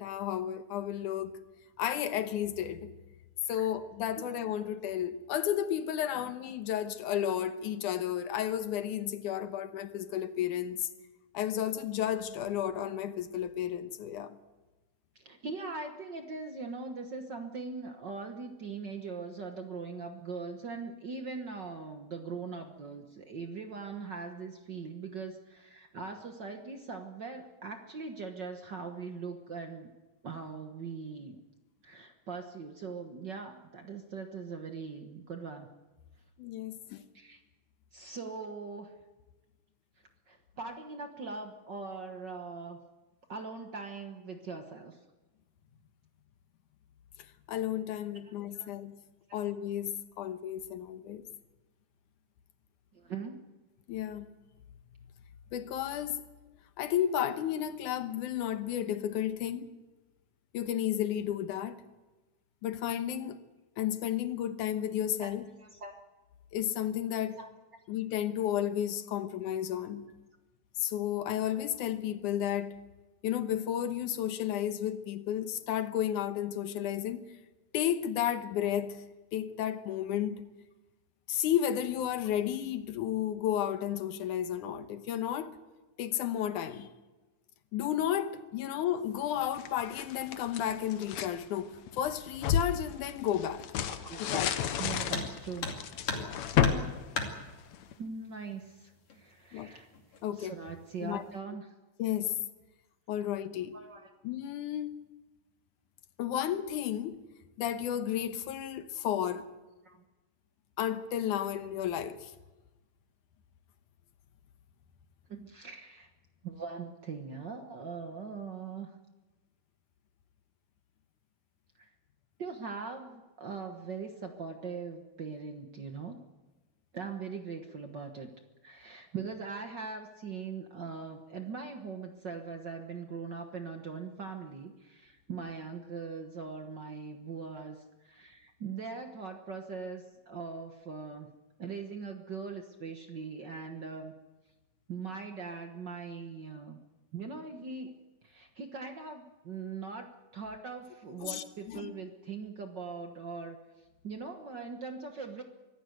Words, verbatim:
how how it, how will look. I at least did. So that's what I want to tell. Also, the people around me judged a lot each other. I was very insecure about my physical appearance. I was also judged a lot on my physical appearance. So yeah. Yeah, I think it is, you know, this is something all the teenagers or the growing up girls and even uh, the grown up girls, everyone has this feel because our society somewhere actually judges how we look and how we pursue. So yeah, that is that is a very good one. Yes. So partying in a club or uh, alone time with yourself. Alone time with myself. Always, always, and always. Mhm. Yeah. Because I think partying in a club will not be a difficult thing. You can easily do that. But finding and spending good time with yourself is something that we tend to always compromise on. So I always tell people that, you know, before you socialize with people, start going out and socializing. Take that breath, take that moment, see whether you are ready to go out and socialize or not. If you're not, take some more time. Do not, you know, go out, party, and then come back and recharge. No, first recharge and then go back to party. Yeah, that's true. Yeah. Nice. Yeah. So Okay. now it's your My- turn. Yes. Alrighty. Mm, one thing that you're grateful for until now in your life. One thing, huh? Uh, to have a very supportive parent, you know, I'm very grateful about it because I have seen uh, at my home itself, as I've been grown up in a joint family, my uncles or my buas, their thought process of uh, raising a girl, especially, and um, my dad, my uh, you know, he he kind of not thought of what people will think about or you know uh, in terms of everything.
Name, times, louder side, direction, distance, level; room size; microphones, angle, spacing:
voice 1, 0.0-1.4 1.8-2.9 3.5-10.9 11.3-14.4 36.4-37.0 47.5-49.0 49.3-51.3 53.9-54.3 55.5-56.2 56.8-59.7 60.5-61.8 62.6-63.4 63.8-65.4 66.5-67.4 67.9-70.1 70.8-72.8 73.2-77.3 77.7-79.0 79.3-80.5 81.3-85.6 86.0-86.9 87.7-93.7 94.2-94.5 96.1-96.4 99.5-99.7 100.2-100.6 101.0-101.2 102.0-102.4 103.1-103.8 104.2-105.0 106.2-107.2 107.6-109.5 110.8-112.3 151.2-151.9, left 10 dB, 85° left, 2.6 m, -32 dB
voice 2, 15.1-29.9 30.2-31.4 31.8-35.7 37.1-37.4 37.9-38.9 40.3-42.8 43.3-45.0 48.5-48.7 49.3-49.4 52.9-53.4 65.2-65.3 65.6-66.0 67.4-67.5 93.9-94.5 94.8-95.8 96.5-97.0 98.0-99.9 100.4-101.7 103.7-104.1 109.8-110.0 115.3-116.1 116.4-118.9 121.8-121.9 122.4-126.2 126.9-128.3 128.6-141.3 141.6-144.1 144.9-146.8 147.1-147.9 148.2-153.6 154.0-155.4, right 4 dB, 50° right, 1.4 m, -41 dB
sound 1, 89.4-91.4 91.9-97.9, left 9 dB, 70° left, 2.3 m, -32 dB
sound 2, 95.1-95.3 95.6-96.3 96.6-97.3 98.5-98.6 99.1-99.2 99.9-100.3 100.7-101.1, left 3 dB, 50° left, 3.5 m, -35 dB
24.5 x 15.5 x 8.0 m
omnidirectional pair, 3.5 m